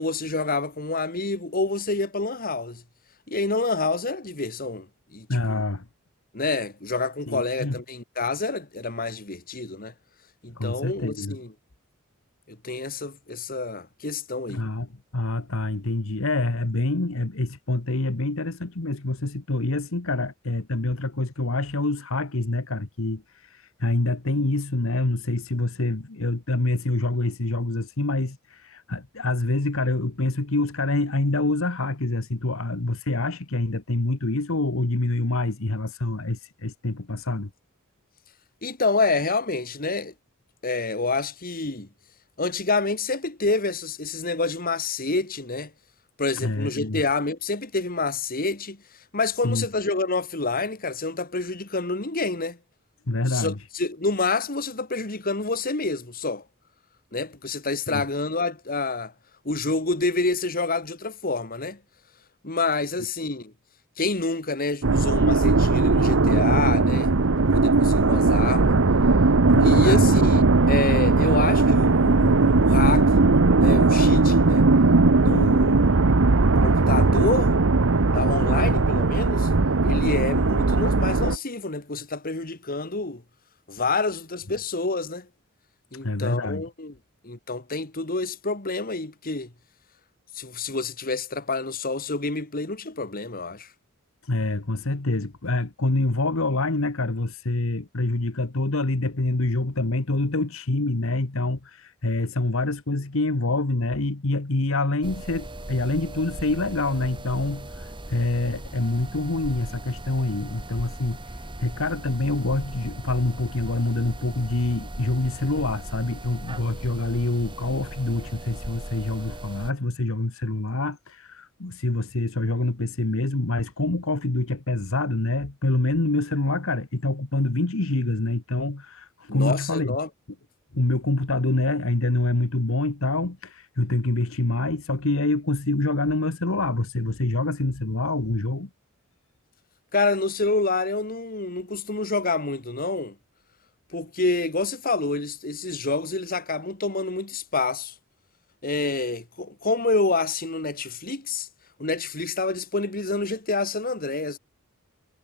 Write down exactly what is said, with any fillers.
você jogava com um amigo, ou você ia pra Lan House. E aí na Lan House era diversão. E, tipo, Ah, né, jogar com um sim, colega sim, também em casa era, era mais divertido, né? com Então, certeza. assim, eu tenho essa, essa questão aí. Ah, ah, tá, entendi. É, é bem, é- esse ponto aí é bem interessante mesmo que você citou. E assim, cara, é, também outra coisa que eu acho é os hackers, né, cara, que ainda tem isso, né? Eu não sei se você, eu também, assim, eu jogo esses jogos assim, mas a- às vezes, cara, eu eu penso que os caras ainda usam hackers, assim, tu, ah, você acha que ainda tem muito isso ou, ou diminuiu mais em relação a esse, esse tempo passado? Então, é, realmente, né? É, eu acho que antigamente sempre teve essas- esses negócios de macete, né? Por exemplo, no É, G T A mesmo sempre teve macete, mas quando você sim, tá jogando offline, cara, você não tá prejudicando ninguém, né? Só- verdade. você- no máximo você tá prejudicando você mesmo, só, né? Porque você tá Sim, estragando a, a- o jogo deveria ser jogado de outra forma, né? Mas assim, quem nunca, né, usou um macetinho ali no G T A, né? Pra poder conseguir umas armas. E assim, é, eu acho que o, o hack, né, o cheating, né, no computador, da online pelo menos, ele é muito no- mais nocivo, né? Porque você está prejudicando várias outras pessoas, né? é verdade. Então, então tem tudo esse problema aí, porque se, se você tivesse atrapalhando só o seu gameplay, não tinha problema, eu acho. É, com certeza. É, quando envolve online, né, cara, você prejudica todo ali, dependendo do jogo também, todo o teu time, né? Então, é, são várias coisas que envolvem, né? E, e, e além de ser, e além de tudo, ser ilegal, né? Então, é, é muito ruim essa questão aí. Então, assim, é, cara, também eu gosto de, falando um pouquinho agora, mudando um pouco de jogo de celular, sabe? Eu gosto de jogar ali o Call of Duty, não sei se você já ouviu falar, se você joga no celular se você só joga no P C mesmo, mas como o Call of Duty é pesado, né? Pelo menos no meu celular, cara, ele tá ocupando vinte gigas, né? Então, como eu te Nossa, falei, enorme. o meu computador, né, ainda não é muito bom e tal, eu tenho que investir mais, só que aí eu consigo jogar no meu celular. Você, você joga assim no celular, algum jogo? Cara, no celular eu não, não costumo jogar muito, não. Porque, igual você falou, eles- esses jogos eles acabam tomando muito espaço. É, co- como eu assino Netflix, o Netflix estava disponibilizando G T A San Andreas.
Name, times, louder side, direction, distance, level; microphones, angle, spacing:
voice 1, 0.0-2.8 3.3-5.6 6.3-9.9 10.4-11.5 12.5-14.6 38.6-40.1 40.6-41.9 42.4-45.7 46.2-48.8 49.1-52.6 53.3-56.4 57.1-59.1 59.4-61.8 62.4-63.5 64.0-67.1 67.5-68.8 69.6-74.7 75.1-75.9 76.6-77.5 78.1-79.5 79.8-83.2 83.7-85.3 85.9-86.9 87.2-89.5 90.3-93.7 129.3-130.1 139.9-143.1 143.9-147.9 148.6-151.5 151.8-154.4, left 3 dB, 45° left, 2.5 m, -27 dB
voice 2, 5.3-5.9 7.3-7.8 10.5-11.4 14.5-14.9 15.1-37.5 46.4-47.0 49.4-49.7 53.1-53.6 57.9-58.0 69.5-70.1 86.0-86.7 94.2-111.2 111.6-130.0 130.7-138.7, left 2 dB, 65° left, 1.4 m, -26 dB
sound 1, 64.8-81.4, right 3 dB, 65° right, 0.9 m, -19 dB
sound 2, 105.0-119.7, right 1 dB, 25° right, 3.4 m, -38 dB
head